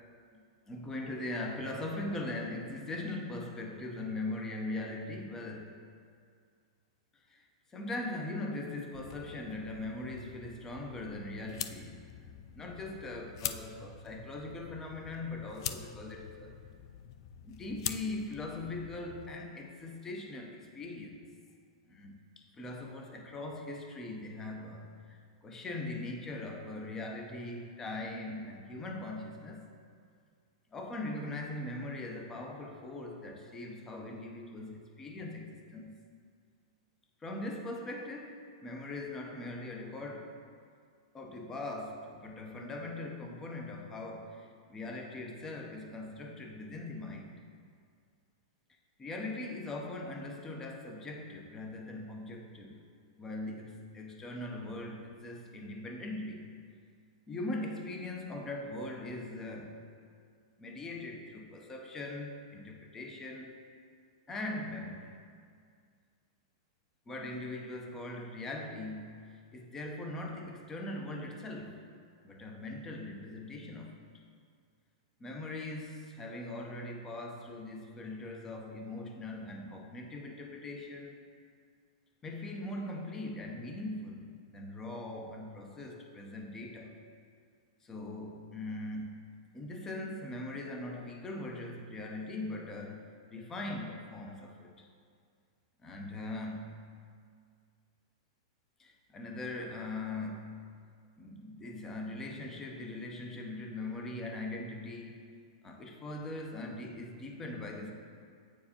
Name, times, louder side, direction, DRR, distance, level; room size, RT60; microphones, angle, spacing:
voice 1, 0.7-5.7 7.1-7.4 7.7-16.6 17.4-21.3 21.9-29.7 30.7-35.9 37.2-40.4 41.1-47.4 49.0-52.8 53.2-56.5 57.3-59.7 60.6-63.5 64.3-65.1 67.1-71.8 72.2-74.0 75.2-81.3 82.2-86.9 87.8-89.2 89.5-93.0 93.3-94.8 95.8-96.7 98.8-100.6 101.2-105.2 105.6-107.9, left 2 dB, 15° left, 1 dB, 0.6 m, -41 dB
sound 1, 8.9-19.3, left 10 dB, 60° left, 0.3 m, -44 dB
8.5 x 4.6 x 2.9 m, 2.2 s
supercardioid pair, 145°, 3 cm